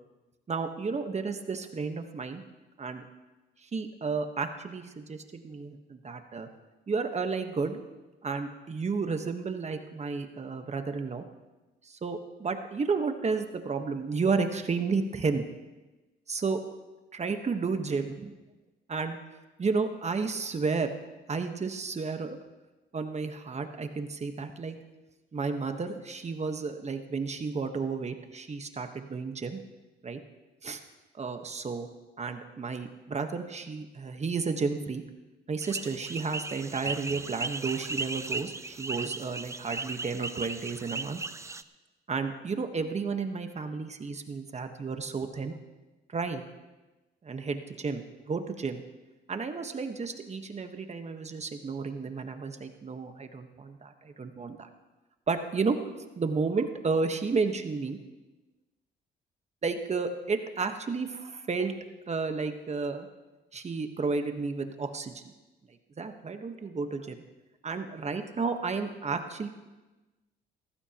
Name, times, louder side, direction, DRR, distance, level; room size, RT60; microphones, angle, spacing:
voice 1, 0.5-2.4 2.8-3.0 3.6-6.5 6.9-7.8 8.2-11.2 11.8-15.5 16.3-16.6 17.1-18.3 18.9-19.2 19.6-20.9 21.3-22.4 22.9-24.7 25.3-29.6 30.0-30.2 30.6-30.8 31.2-31.9 32.2-35.0 35.5-41.2 42.1-45.6 46.1-46.4 47.2-48.8 49.3-54.7 55.3-55.8 56.2-58.0 59.6-61.8 62.1-63.1 63.5-65.2 66.0-67.2 67.6-69.5, right 4 dB, 35° right, 6 dB, 1.3 m, -32 dB
sound 1, 35.6-41.6, right 3 dB, 15° right, 0.5 m, -37 dB
18.5 x 14.5 x 3.0 m, 1.1 s
cardioid pair, 90°, 20 cm